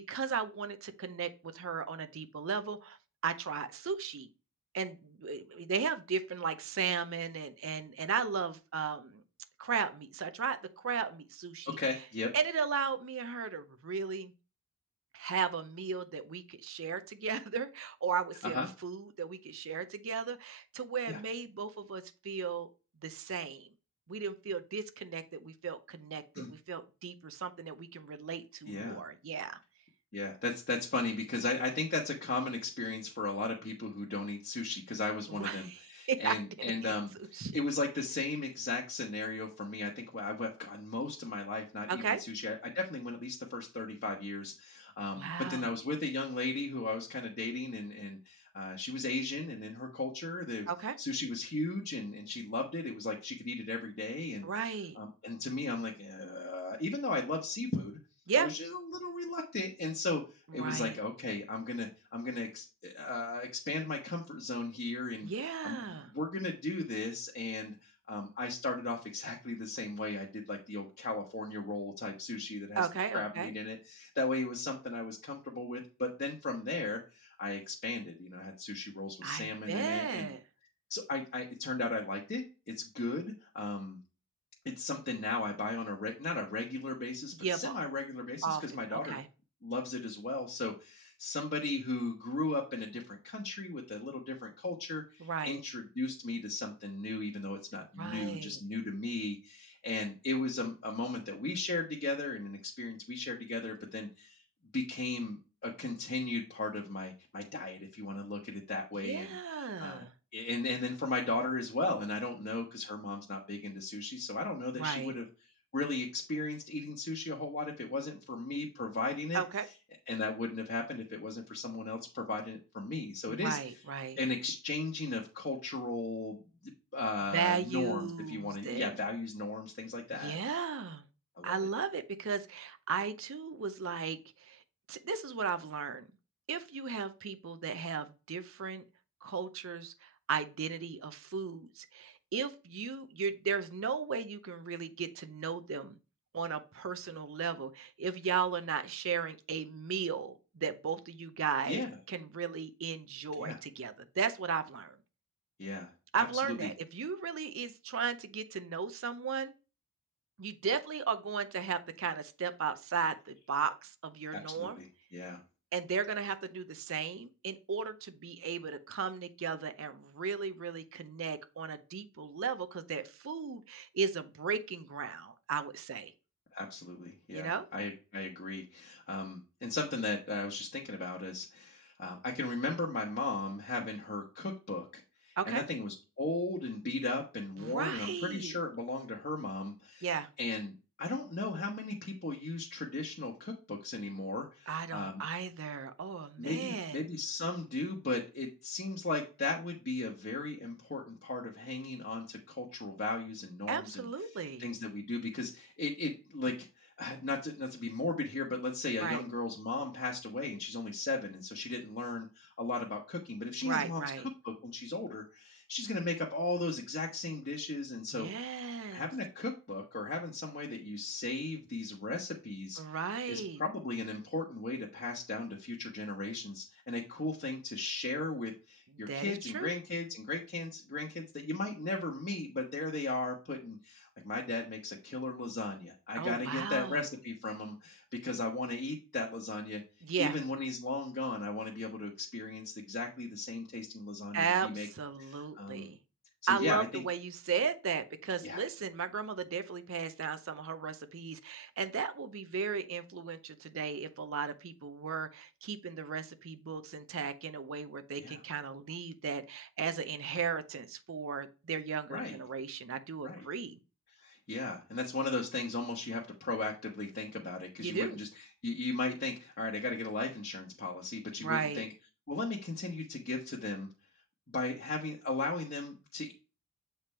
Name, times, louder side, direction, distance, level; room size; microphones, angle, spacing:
voice 1, 0.1-3.0 3.2-4.3 4.7-9.2 9.6-11.8 12.3-14.3 15.1-22.7 23.0-23.7 24.1-29.6 35.3-35.8 36.1-36.7 37.3-37.5 41.9-42.2 45.2-45.7 50.7-50.9 54.4-55.0 58.3-58.5 60.5-61.0 65.2-66.1 72.8-73.5 79.2-80.4 87.4-87.8 88.4-89.3 95.2-95.6 98.0-98.6 108.9-110.1 114.7-115.1 119.3-119.7 123.3-124.2 127.3-128.9 130.1-131.1 131.4-134.6 134.9-136.1 136.5-138.8 139.2-146.0 146.3-151.8 152.1-155.0 156.1-159.5 160.4-164.8 165.7-176.1 177.3-177.7 185.4-185.6 187.6-188.5 190.0-190.3 194.7-197.0 203.7-204.7 209.0-209.2 213.6-214.3 218.1-219.1 222.8-223.6 229.1-229.7 236.1-237.0 240.0-240.4 244.3-246.0 246.5-263.8 267.8-268.2 271.4-271.8, right 6 dB, 65° right, 0.6 m, -36 dB
voice 2, 11.7-12.3 18.4-18.7 21.1-21.2 26.3-26.5 28.7-29.0 30.1-37.1 37.5-50.7 51.0-54.5 54.9-58.0 58.4-72.9 73.1-80.3 80.9-84.0 84.6-89.2 89.6-104.4 104.7-110.0 110.3-115.2 115.7-119.4 120.1-123.6 124.2-130.4 131.4-131.5 151.7-151.9 153.4-153.6 155.6-156.7 164.3-164.9 165.1-165.4 176.5-190.1 190.4-190.7 191.0-195.2 196.4-204.1 204.4-214.0 214.4-218.5 218.9-222.8 223.3-239.8 240.2-244.9 245.2-245.9 246.4-247.0 248.4-248.6 258.2-258.4 262.1-262.4 263.2-263.5 264.2-268.3 268.6-271.9 272.3-273.9 274.5-276.3, left 3 dB, 45° left, 1.0 m, -36 dB
7.5 x 3.5 x 4.2 m
head